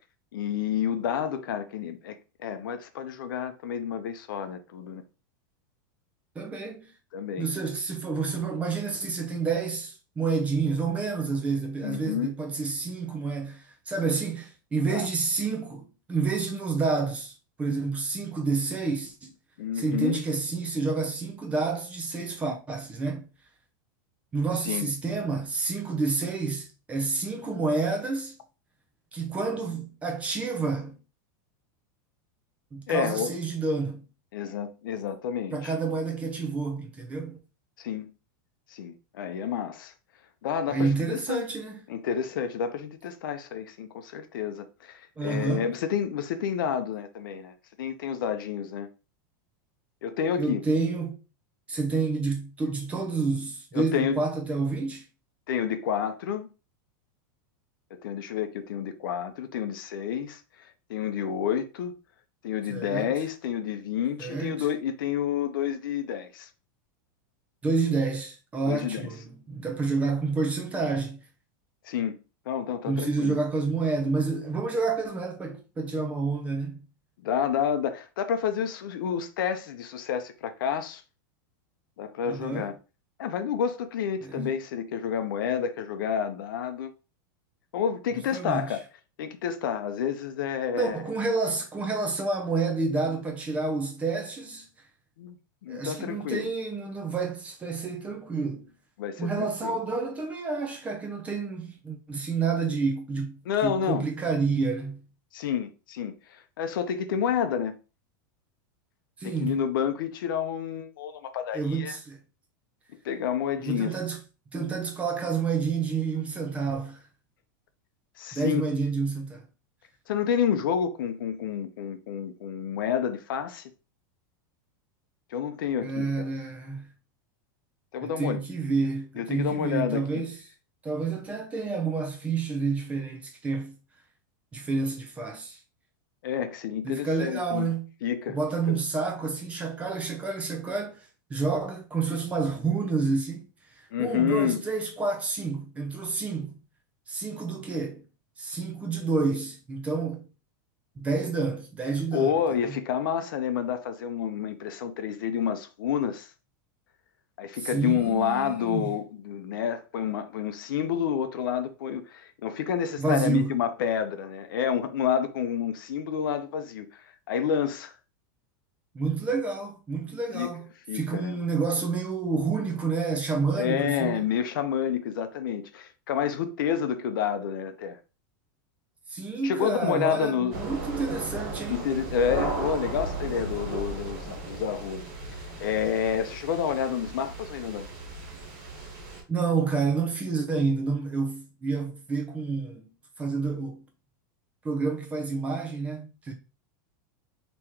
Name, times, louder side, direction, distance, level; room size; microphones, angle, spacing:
voice 1, 0.3-2.2 2.4-5.0 7.1-7.5 11.8-12.3 14.9-15.1 19.6-20.2 24.6-24.9 32.9-33.3 34.3-35.7 37.8-38.1 38.7-39.9 40.4-41.4 41.9-48.9 50.0-50.6 53.7-54.2 55.5-56.5 58.0-60.4 60.9-62.0 62.4-66.5 68.7-69.1 71.8-72.2 72.5-73.4 77.2-81.0 82.0-82.7 83.2-86.9 87.7-88.8 89.2-91.0 95.2-95.4 95.6-96.4 99.0-99.8 103.5-104.1 105.3-107.8 109.2-112.0 113.0-114.0 118.2-118.6 120.1-123.7 125.3-126.3 127.9-128.4 129.2-130.2 136.2-137.7 138.0-138.4 138.7-138.8 143.9-144.6 152.1-156.3 157.4-167.9 170.3-170.5 170.9-171.4 173.5-178.0 179.4-180.6 181.7-185.1 185.6-187.9, left 8 dB, 75° left, 0.6 m, -29 dB
voice 2, 6.4-6.9 7.4-19.3 19.7-23.3 24.3-28.4 29.1-31.0 32.7-34.0 35.5-37.4 40.7-41.8 45.2-45.7 50.4-51.2 51.7-55.1 62.7-63.1 64.2-64.7 67.6-71.2 72.9-76.8 82.2-82.7 84.2-84.5 88.3-88.8 90.8-94.7 95.7-98.7 99.2-105.0 109.2-109.6 111.5-112.2 113.6-114.2 114.5-117.0 118.3-119.4 125.8-126.9 128.0-130.3 130.8-133.8 134.5-135.6 136.8-137.9 138.3-143.5 143.8-146.5 147.1-148.0 148.4-150.2 151.0-152.8 157.6-159.0 163.0-163.6 168.9-170.6 170.9-174.3 179.1-181.9 189.3-192.9 193.2-193.8 194.6-196.3, right 4 dB, 10° right, 0.6 m, -29 dB
sound 1, 180.5-189.2, right 3 dB, 35° right, 1.6 m, -36 dB
3.5 x 3.0 x 3.0 m
supercardioid pair, 165°, 11 cm